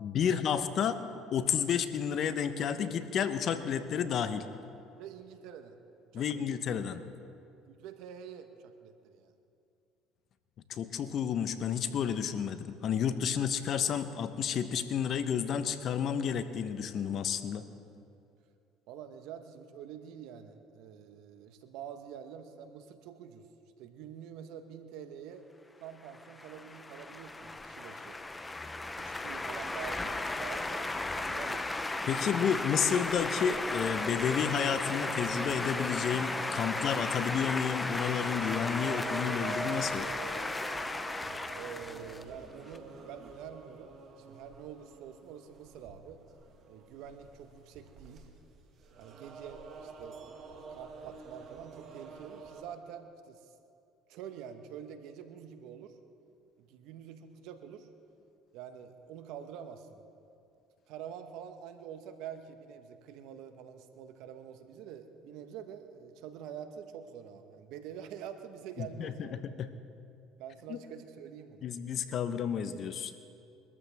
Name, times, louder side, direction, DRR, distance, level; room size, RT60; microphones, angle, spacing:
voice 1, 0.0-1.0 1.3-4.5 6.1-7.0 10.7-17.6 32.1-40.1 68.8-69.7 70.7-70.8 71.6-73.1, left 8 dB, 55° left, 11 dB, 1.0 m, -31 dB
voice 2, 5.0-5.8 6.1-6.4 7.6-9.3 18.9-23.5 23.8-25.4 25.8-28.2 28.8-31.8 41.6-43.9 44.2-46.2 46.7-48.3 49.0-50.2 50.7-53.5 54.1-56.0 56.6-57.9 58.5-60.0 60.9-69.4 70.4-71.7, right 8 dB, 75° right, 8 dB, 1.2 m, -46 dB
sound 1, 26.1-42.8, left 2 dB, 15° left, 0.8 m, -35 dB
sound 2, 33.4-52.6, right 4 dB, 50° right, 1.9 m, -46 dB
23.0 x 13.5 x 3.6 m, 2.6 s
supercardioid pair, 80°, 0 cm